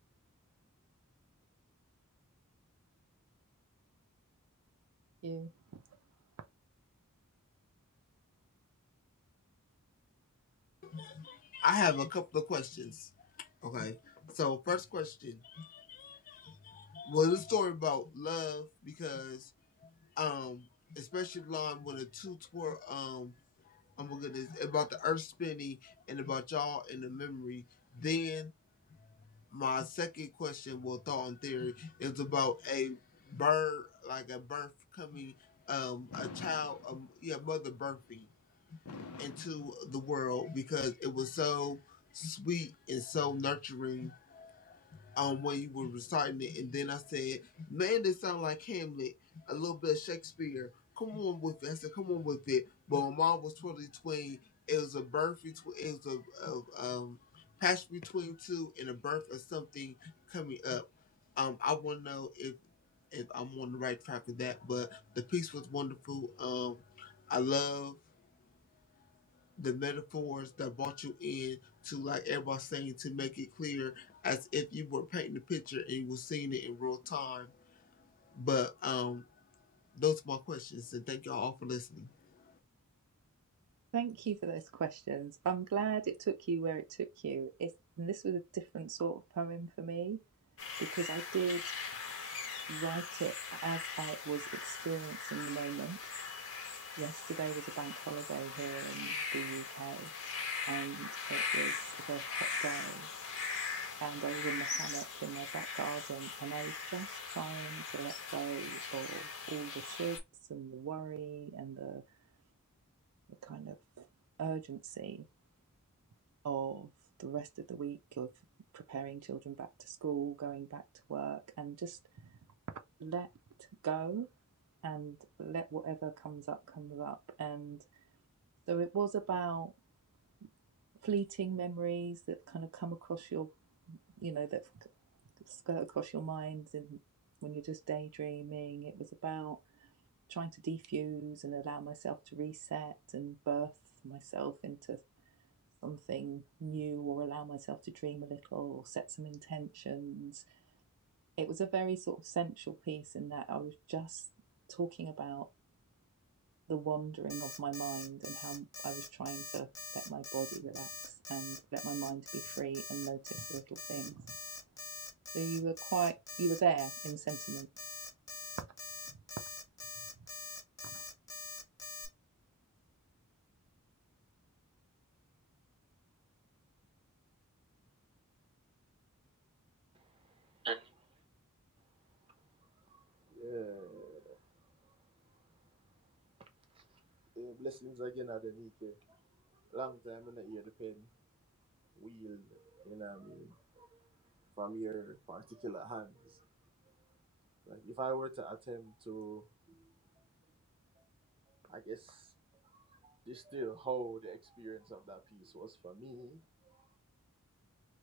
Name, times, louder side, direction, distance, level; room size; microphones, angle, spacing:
voice 1, 5.2-5.8 83.9-87.7 88.0-90.2 90.8-91.6 92.7-96.1 97.0-100.1 100.7-101.8 102.1-103.1 104.0-110.2 110.5-112.0 113.4-114.1 114.4-115.3 116.4-116.9 117.2-118.3 118.7-120.8 121.1-122.0 123.0-123.3 123.8-124.3 124.8-127.8 128.7-129.7 131.0-133.5 133.9-134.9 135.5-137.0 137.4-139.6 140.3-143.7 144.0-145.0 145.8-150.4 151.4-154.2 154.7-155.5 156.7-159.7 159.9-164.2 165.3-167.7 168.6-168.7 170.9-171.0, right 7 dB, 80° right, 0.4 m, -38 dB
voice 2, 10.8-13.1 13.4-19.5 19.8-19.9 20.2-23.3 24.0-27.6 27.9-28.5 29.5-33.0 33.3-35.3 35.7-38.3 39.2-49.1 49.4-50.7 51.0-54.4 54.7-60.8 61.4-62.5 63.1-68.0 69.6-71.6 71.8-77.6 78.3-79.3 79.9-82.1, left 6 dB, 40° left, 0.4 m, -36 dB
Fireworks, 36.1-37.4 38.9-40.4, left 4 dB, 80° left, 0.6 m, -47 dB
sound 1, 90.6-110.2, left 5 dB, 60° left, 0.9 m, -41 dB
Alarm, 157.3-172.1, left 3 dB, 15° left, 0.7 m, -44 dB
voice 3, 180.6-181.1 182.9-183.0 183.3-184.4 186.7-186.8 187.4-188.9 189.7-191.1 192.0-194.0 194.6-196.4 197.7-199.8 201.0-201.1 201.7-202.3 202.7-207.0, right 3 dB, 25° right, 0.6 m, -44 dB
3.1 x 2.1 x 4.1 m
head